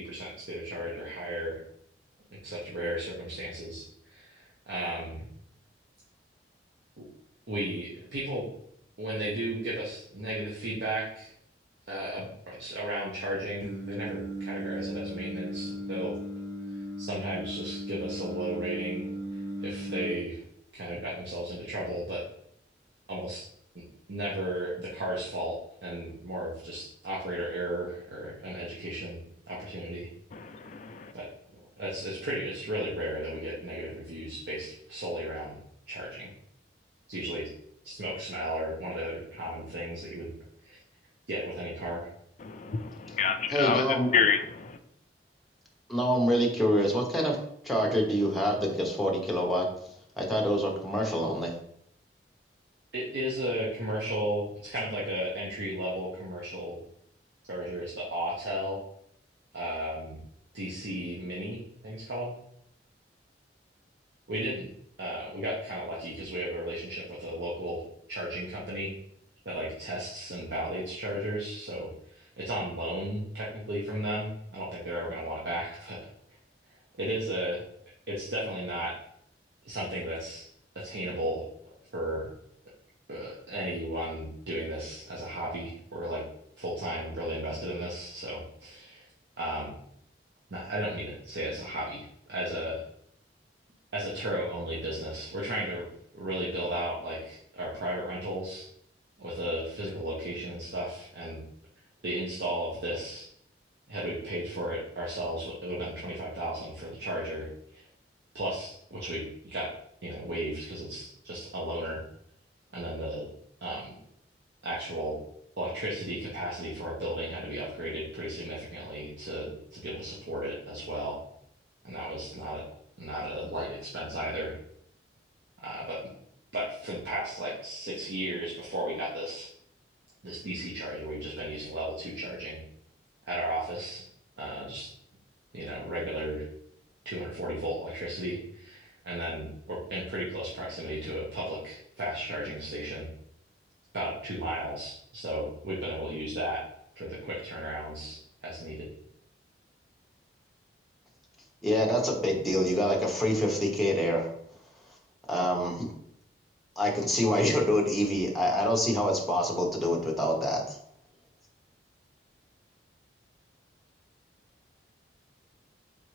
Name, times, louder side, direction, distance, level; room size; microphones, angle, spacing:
voice 1, 0.0-1.6 2.4-5.3 7.0-7.1 7.5-8.5 9.0-11.3 11.9-16.1 17.0-19.0 19.3-20.4 20.7-22.2 23.1-23.5 23.7-29.2 29.5-30.1 31.1-31.2 31.8-35.6 35.9-36.3 37.1-37.5 37.8-40.3 40.6-40.8 41.3-42.1 52.9-56.8 57.5-58.8 59.5-60.2 60.5-62.3 64.3-64.7 65.0-68.9 69.4-76.1 77.0-77.6 78.1-78.9 79.6-80.5 80.7-81.4 81.9-82.3 83.1-86.2 86.6-89.1 89.4-89.8 90.5-92.8 93.9-95.9 96.1-98.7 99.2-101.4 102.0-103.3 103.9-107.8 108.3-109.7 110.0-112.0 112.7-113.3 113.6-113.9 114.6-115.2 115.6-121.2 121.8-122.6 123.0-124.6 125.6-126.0 126.5-129.5 130.2-132.6 133.3-134.1 134.4-134.9 135.5-136.4 137.0-143.1 143.9-146.6 146.9-148.9, right 1 dB, 75° right, 0.9 m, -35 dB
Singing, 13.6-20.1, equal, 20° right, 1.3 m, -37 dB
voice 2, 30.3-31.1 42.4-44.8, left 6 dB, 45° left, 0.4 m, -28 dB
voice 3, 43.5-44.1 45.9-47.4 47.6-49.7 50.2-51.5 151.6-154.3 155.3-155.9 156.8-160.8, equal, ahead, 0.8 m, -26 dB
4.0 x 3.6 x 3.1 m
head